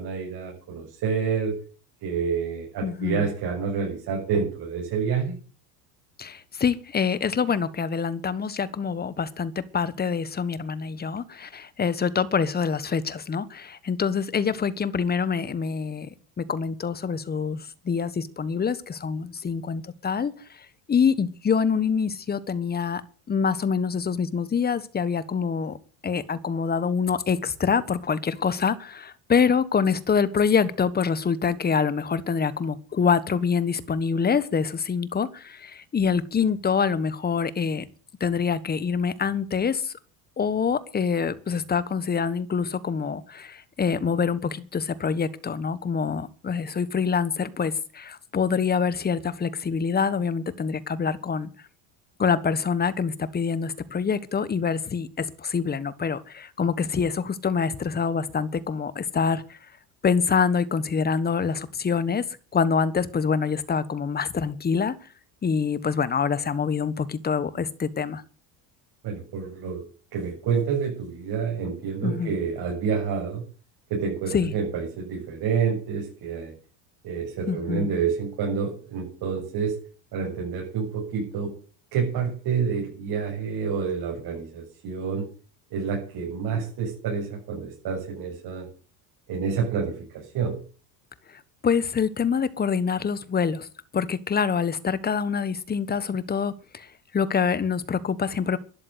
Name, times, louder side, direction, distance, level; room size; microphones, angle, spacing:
voice 1, 0.0-1.6 2.0-5.4 69.0-69.8 70.1-73.4 73.9-76.5 77.0-79.8 80.1-81.5 81.9-85.3 85.7-88.7 89.3-90.6, right 6 dB, 50° right, 7.9 m, -28 dB
voice 2, 2.8-3.3 6.2-16.1 16.4-17.6 17.8-20.3 20.9-23.0 23.3-25.8 26.0-37.8 38.2-39.9 40.4-51.5 52.2-59.4 60.0-62.3 62.5-65.0 65.4-68.2 72.0-72.3 74.3-74.5 77.5-77.9 91.6-93.7 93.9-96.9 97.1-98.6, left 6 dB, 20° left, 1.3 m, -25 dB
12.5 x 11.0 x 8.0 m
supercardioid pair, 125°, 47 cm